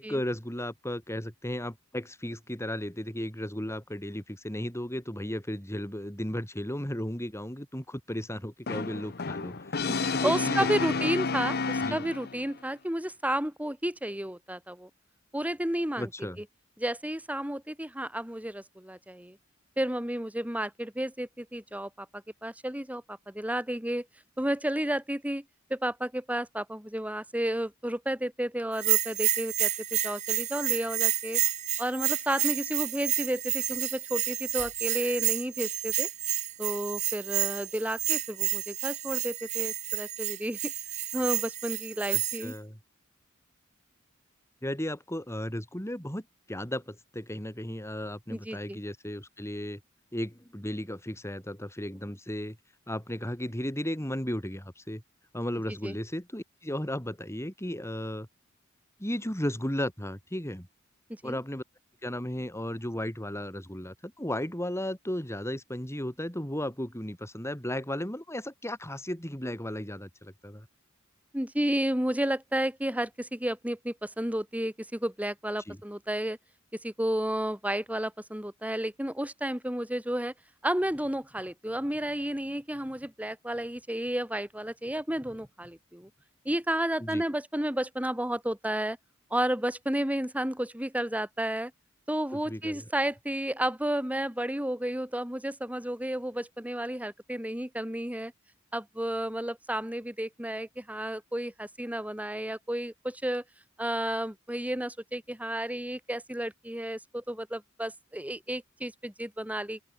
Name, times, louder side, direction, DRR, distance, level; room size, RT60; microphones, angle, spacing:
voice 1, 0.0-11.1 11.8-12.0 16.0-16.4 42.1-42.8 44.6-49.8 50.1-52.6 52.9-55.0 55.3-58.3 59.0-60.7 61.2-61.6 62.0-70.7 75.7-75.8 87.0-87.2 92.5-92.8, left 1 dB, 15° left, 7.6 m, -35 dB
Brass instrument, 8.7-12.5, left 4 dB, 50° left, 1.1 m, -30 dB
voice 2, 9.8-14.9 15.3-16.1 16.8-19.4 19.8-24.0 24.4-25.4 25.7-31.4 31.8-36.1 36.6-40.7 41.1-42.5 48.3-48.8 55.8-55.9 61.2-61.4 71.3-76.4 76.8-80.3 80.6-86.1 86.4-89.0 89.3-91.7 92.1-98.3 98.7-103.4 103.8-109.8, right 1 dB, 5° right, 3.0 m, -32 dB
Bell, 28.8-42.5, right 11 dB, 35° right, 1.9 m, -30 dB
open air
head